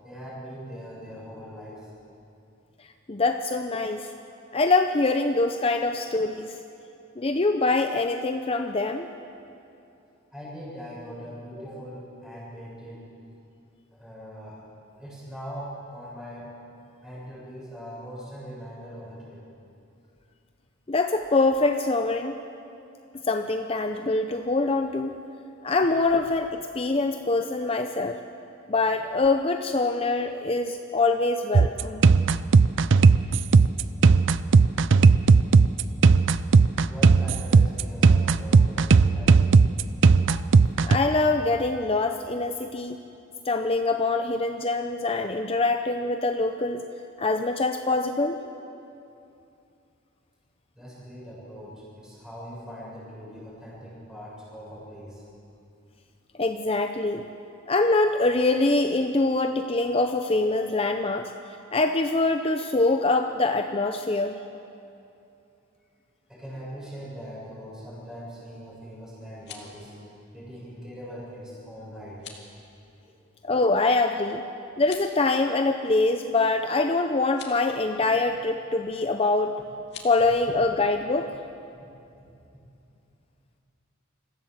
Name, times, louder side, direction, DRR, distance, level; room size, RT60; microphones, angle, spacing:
voice 1, 0.0-1.9 10.3-13.0 13.9-14.7 14.9-16.5 17.0-19.4 36.4-39.5 48.3-48.4 50.7-55.2 66.3-69.9 70.3-72.3 73.0-73.1 81.7-81.9 82.5-82.6, equal, 5° right, -8 dB, 6.8 m, -41 dB
voice 2, 3.1-4.1 4.5-6.6 7.2-9.1 20.9-22.4 23.2-25.2 25.6-28.2 28.7-32.1 40.3-40.4 40.8-43.0 43.4-46.8 47.2-48.4 56.4-57.2 57.7-61.3 61.7-64.4 73.4-74.4 74.8-79.6 80.0-81.3, left 3 dB, 25° left, 6 dB, 0.6 m, -24 dB
sound 1, 31.5-41.0, right 4 dB, 60° right, 0.5 m, -17 dB
sound 2, 69.2-69.8 72.1-72.5 74.7-75.2 77.2-77.6 79.8-80.1, left 6 dB, 55° left, 2.3 m, -44 dB
25.5 x 15.0 x 7.4 m, 2.7 s
head